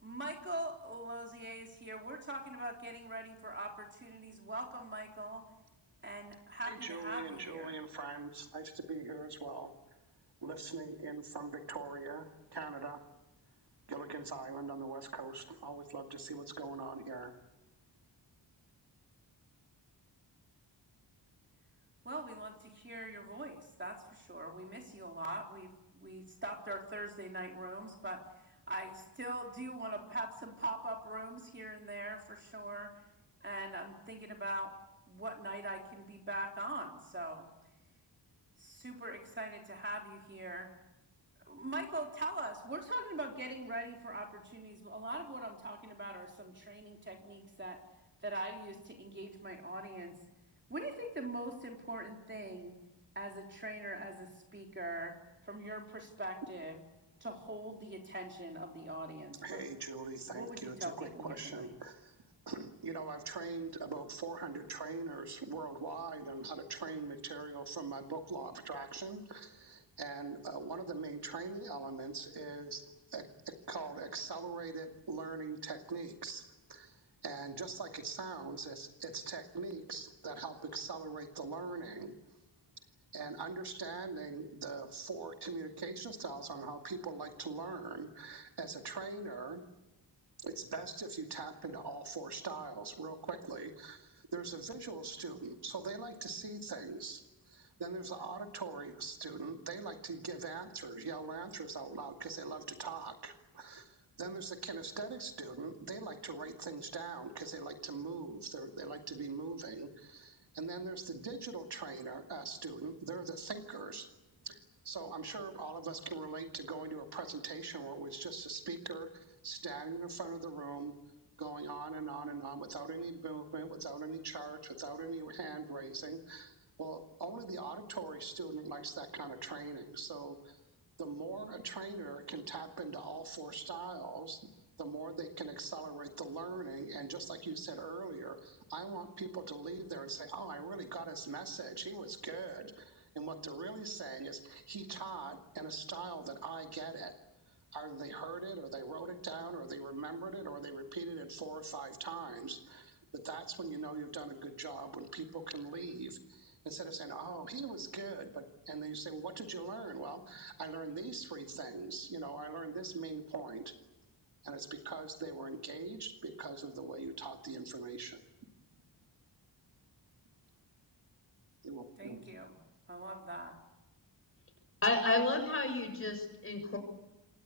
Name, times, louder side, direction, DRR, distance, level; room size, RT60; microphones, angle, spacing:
voice 1, 0.0-5.4 6.0-7.7 22.1-28.2 28.5-33.0 33.4-34.7 35.1-37.5 38.6-40.7 41.5-47.8 48.2-50.2 50.7-52.7 53.2-55.2 55.4-56.8 57.2-59.6 60.3-61.7 172.0-172.5 172.9-173.5, right 1 dB, 25° right, 2 dB, 3.7 m, -42 dB
voice 2, 6.6-9.7 10.4-13.1 13.9-17.3 59.4-62.2 62.5-82.2 83.1-89.6 90.4-114.1 114.4-114.6 114.8-120.9 121.4-130.6 131.0-134.5 134.8-147.1 147.7-163.7 164.4-168.2 171.6-172.2, right 4 dB, 60° right, 4 dB, 2.5 m, -42 dB
voice 3, 174.8-176.8, left 2 dB, 30° left, 5 dB, 7.3 m, -31 dB
27.0 x 22.5 x 8.6 m, 0.96 s
wide cardioid pair, 125°, 44 cm